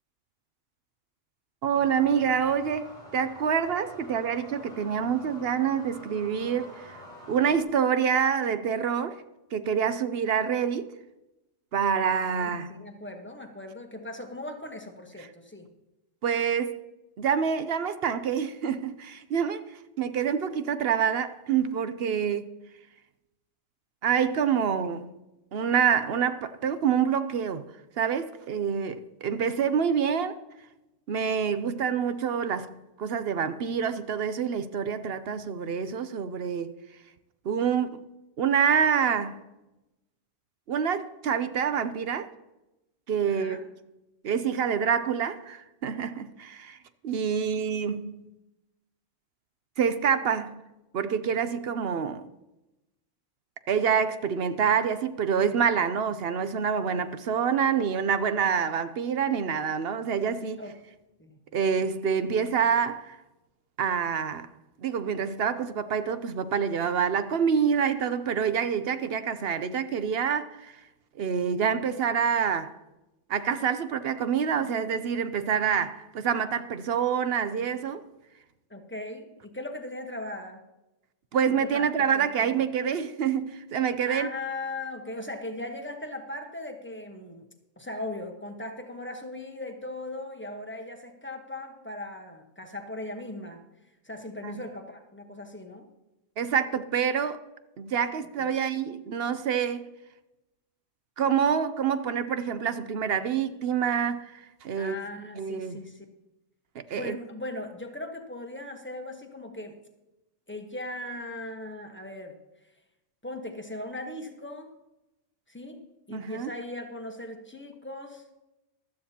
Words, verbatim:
Hola amiga, oye, ¿te acuerdas que te había dicho que tenía muchas ganas de escribir una historia de terror que quería subir a Reddit Sí, sí, para, me acuerdo, me acuerdo. ¿Qué pasó? ¿Cómo vas con eso, por cierto? Sí. pues ya me, ya me estanqué, ya me, me quedé un poquito trabada porque hay como una, una, pa- tengo como un bloqueo, ¿sabes? Eh, empecé muy bien. Me gustan mucho las cosas de vampiros y todo eso, y la historia trata sobre eso, sobre un, una, una chavita vampira Ajá. que es hija de Drácula y se escapa porque quiere así como ella experimentar y así, pero es mala, ¿no? O sea, no es una buena persona, ni una buena vampira, ni nada, ¿no? O sea, ella sí, Ok. este, empieza a, digo, mientras estaba con su papá y todo, pues su papá le llevaba la comida y todo, pero ella, ella quería casar, ella quería eh, ya empezar a, a cazar su propia comida, o sea, es decir, empezar a, pues a matar personas y eso. Ok. ¿Y qué es lo que te tiene trabada? Pues ¿En me qué tiene parte? trabada que ahí me quedé, o sea, me quedé. Ah, ok. O sea, que ya llegaste a la parte de que, mm, o sea, obvio, contaste cómo era su vida y todo, y ahora ella se escapa para casar por ella misma. O sea, sin permiso del papá, una cosa así, ¿no? Exacto, pero ya que Ok. estoy ahí, no sé cómo, cómo poner, por ejemplo, a su primera víctima. Ah, sí, sí, este, sí. eh, Pues eh, bueno, yo creo que podrías hacer algo así como que ella, a ver, ponte que se va a una disco, ¿sí? Y empieza ajá. ahí a conocer chicos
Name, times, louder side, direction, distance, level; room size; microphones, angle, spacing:
voice 1, 1.6-7.0 7.3-9.2 9.5-10.9 11.7-12.9 15.2-15.3 16.2-16.8 17.2-22.5 24.0-25.1 25.5-27.7 28.0-30.4 31.1-36.7 37.4-38.0 38.4-39.4 40.7-42.3 43.1-43.6 44.2-46.8 47.0-48.2 49.8-50.6 50.9-52.3 53.7-60.6 61.5-63.2 63.8-64.5 64.8-70.7 71.2-72.8 73.3-78.0 81.3-84.3 94.4-94.5 96.4-97.4 97.8-99.9 101.2-105.0 105.4-105.9 106.7-107.2 116.1-116.5, right 7 dB, 60° right, 0.8 m, -27 dB
sound 1, 1.7-7.6, equal, 30° right, 5.4 m, -47 dB
voice 2, 12.4-15.7 43.3-43.6 60.6-60.8 61.2-61.4 78.7-80.6 81.5-82.7 84.1-87.5 87.8-93.6 94.0-95.9 98.4-98.5 104.8-106.0 106.9-109.8 110.5-112.4 113.2-114.7 115.5-118.3, left 1 dB, 10° left, 1.1 m, -39 dB
15.5 x 12.5 x 2.9 m
omnidirectional pair, 1.3 m